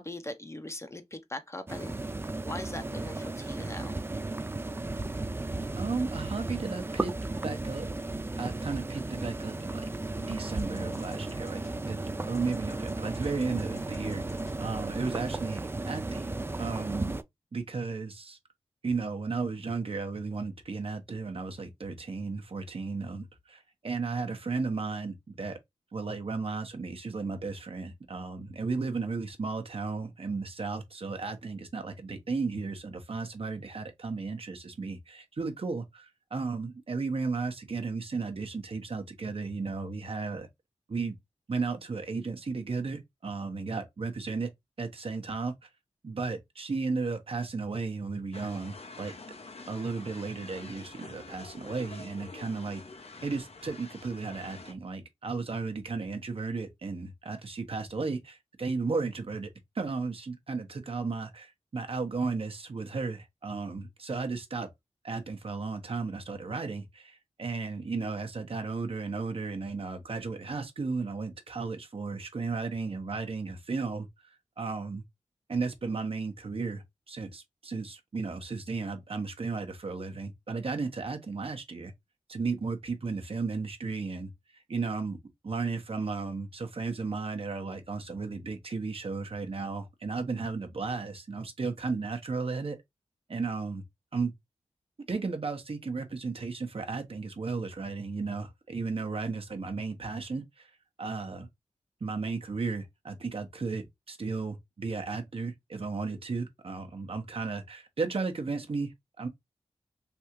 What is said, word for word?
Hobby that you recently picked back up, and why is that meaningful to you now? Um, a hobby that I picked back up, I kind of picked it back up in like December of last year, like the, or maybe November, like the very end of the year. Um, it was actually acting, um, because you know when I was younger, I really wanted to be an actor when I was like thirteen, fourteen, um, and I had a friend of mine that would like run lines with me. She was like my best friend, um, and we live in a really small town in the South, so I think it's not like a big thing here. So to find somebody that had a common interest as me, it's really cool. Um, and we ran lives together. We sent audition tapes out together. You know, we had we went out to an agency together, um, and got represented at the same time. But she ended up passing away when we were young, like a little bit later that year. She ended up passing away, and it kind of like it just took me completely out of acting. Like I was already kind of introverted, and after she passed away, I became even more introverted. Um, she kind of took all my my outgoingness with her. Um, so I just stopped acting for a long time, and I started writing. And you know, as I got older and older, and you know, I graduated high school, and I went to college for screenwriting and writing and film. Um, and that's been my main career since since you know since then. I, I'm a screenwriter for a living, but I got into acting last year to meet more people in the film industry, and you know I'm learning from um, some friends of mine that are like on some really big T V shows right now, and I've been having a blast, and I'm still kind of natural at it, and um, I'm thinking about seeking representation for acting as well as writing. You know, even though writing is like my main passion, uh, my main career, I think I could still be an actor if I wanted to. Um, I'm kind of they're trying to convince me. I'm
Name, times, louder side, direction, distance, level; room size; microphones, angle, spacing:
voice 1, 0.0-2.1 2.4-4.0, left 1 dB, 25° left, 0.6 m, -40 dB
sound 1, 1.7-17.2, right 2 dB, 20° right, 0.4 m, -35 dB
voice 2, 5.8-7.1 7.4-7.9 8.4-9.9 10.2-16.3 16.6-17.2 17.5-18.4 18.8-25.6 25.9-40.5 40.9-41.1 41.5-44.5 44.8-45.7 46.0-49.1 49.7-52.8 53.2-59.5 59.7-64.7 65.0-75.0 75.5-81.9 82.3-85.2 85.4-92.8 93.3-93.8 94.1-94.3 95.1-100.7 101.0-101.5 102.0-109.3, right 4 dB, 55° right, 0.8 m, -34 dB
sound 2, 10.2-15.4, right 1 dB, 80° left, 1.1 m, -48 dB
sound 3, 48.3-54.7, left 3 dB, 60° left, 0.7 m, -47 dB
3.4 x 2.4 x 2.9 m
cardioid pair, 40°, 12 cm